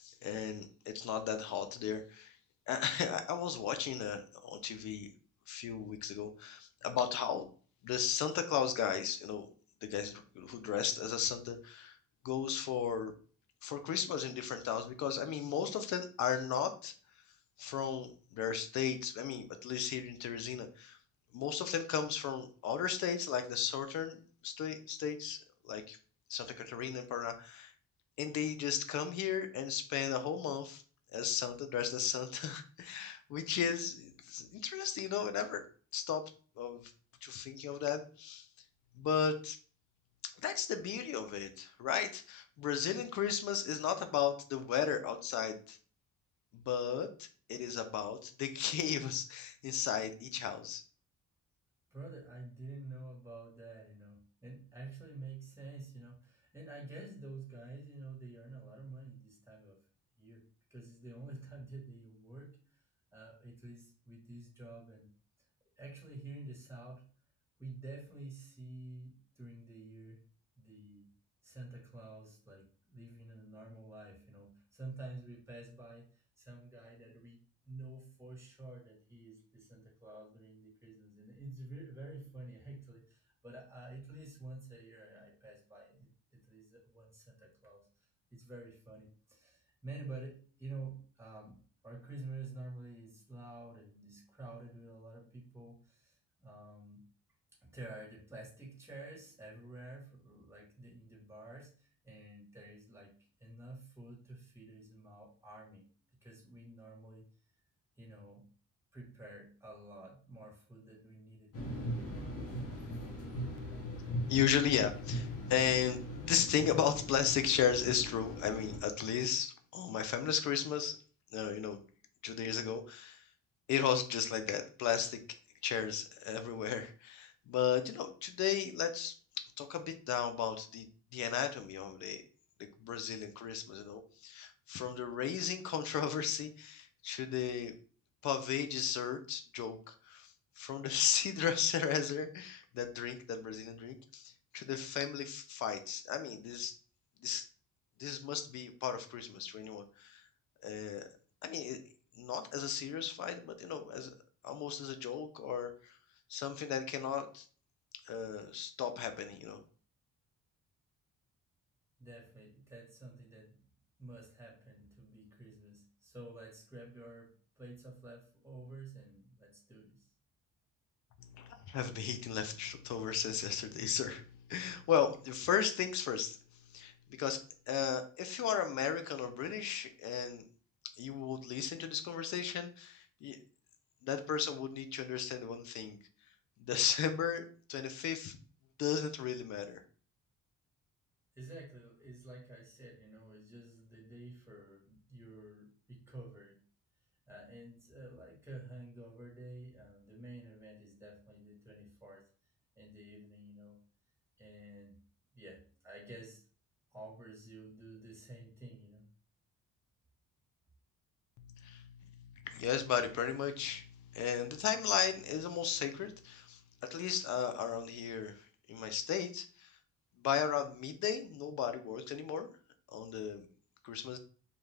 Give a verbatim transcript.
and it's not that hot there. I, I was watching uh, on T V a few weeks ago about how the Santa Claus guys, you know, the guys who dressed as a Santa, goes for for Christmas in different towns because I mean most of them are not from their states. I mean, at least here in Teresina, most of them comes from other states like the southern state states like Santa Catarina and Paraná, and they just come here and spend a whole month as Santa, dressed as Santa, which is it's interesting. You know, I never stopped of to thinking of that, but that's the beauty of it, right? Brazilian Christmas is not about the weather outside, but it is about the chaos inside each house. Brother, I didn't know about that, you know. And actually makes sense, you know. And I guess those guys, you know, they earn a lot of money this time of year because it's the only time that they work, uh, at least with this job. And actually, here in the South, we definitely see during the year the Santa Claus like living a normal life, you know. Sometimes we pass by some guy that we know for sure that he is the Santa Claus during the Christmas, and it's very, very funny actually. But uh, at least once a year I pass by at at least one Santa Claus. It's very funny. Man, but it, you know, um, our Christmas normally is loud and is crowded with a lot of people. Um, there are the plastic chairs everywhere, for, like the, in the bars, and there is like enough food to feed a small army because we normally, you know, prepare a lot more food than we needed. Usually, yeah. And this thing about plastic chairs is true. I mean, at least on my family's Christmas, uh, you know, two days ago, it was just like that, plastic chairs everywhere. But you know, today let's talk a bit down about the the anatomy of the the Brazilian Christmas. You know, from the raising controversy to the pavê dessert joke, from the Cidra Cerezer, that drink, that Brazilian drink, to the family fights. I mean, this this this must be part of Christmas to anyone. Uh, I mean, it, not as a serious fight, but you know, as a- almost as a joke or something that cannot uh, stop happening. You know. Definitely, that's something that must happen to be Christmas. So let's grab your plates of leftovers and let's do this. I've been eating leftovers since yesterday, sir. Well, the first things first, because uh, if you are American or British and you would listen to this conversation, y that person would need to understand one thing: December twenty-fifth doesn't really matter. Exactly. It's like I said, you know, it's just the day for your recovery. Uh, and uh, like a hangover day, uh, the main event is definitely the twenty-fourth in the evening, you know. And yeah, I guess all Brazil do the same thing, you know. Yes, buddy, pretty much. And the timeline is almost sacred, at least uh, around here in my state. By around midday, nobody works anymore on the Christmas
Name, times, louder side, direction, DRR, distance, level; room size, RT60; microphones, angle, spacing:
voice 1, 0.0-2.3 2.7-5.1 5.5-7.5 7.8-9.5 9.8-12.0 12.2-13.1 13.6-16.9 17.6-21.0 21.3-25.4 25.6-26.0 26.3-27.7 28.2-30.8 31.1-35.6 35.9-36.2 36.6-36.9 37.2-38.5 39.0-39.6 40.4-45.8 46.5-50.8 113.6-121.0 121.3-121.8 122.2-123.2 123.7-125.2 125.6-129.1 129.6-132.2 132.8-137.7 138.2-140.3 140.6-146.7 147.2-147.5 148.0-150.2 150.6-151.1 151.4-151.8 152.2-154.1 154.4-155.9 156.3-157.4 158.1-159.6 171.2-176.4 176.7-176.9 177.2-177.4 177.7-180.4 181.0-183.4 184.0-186.0 186.6-188.4 188.8-189.8 211.4-218.4 218.7-219.7 220.2-222.5 222.9-223.5 223.8-224.2, left 9 dB, 70° left, 9 dB, 0.5 m, -35 dB
voice 2, 51.9-59.8 60.2-60.4 60.7-62.6 63.1-65.1 65.8-67.0 67.6-70.2 70.5-71.1 71.4-77.4 77.6-87.9 88.3-97.0 97.6-103.1 103.4-105.9 106.2-107.2 108.0-108.5 108.9-111.5 162.0-163.6 164.0-170.1 191.3-196.6 197.3-202.3 202.7-203.8 204.4-205.0 205.3-206.4 206.9-209.1, right 2 dB, 10° right, -2 dB, 1.2 m, -50 dB
sound 1, 111.5-118.8, equal, 50° left, 0.9 m, -40 dB
2.4 x 2.2 x 3.2 m, 0.42 s
cardioid pair, 90°, 30 cm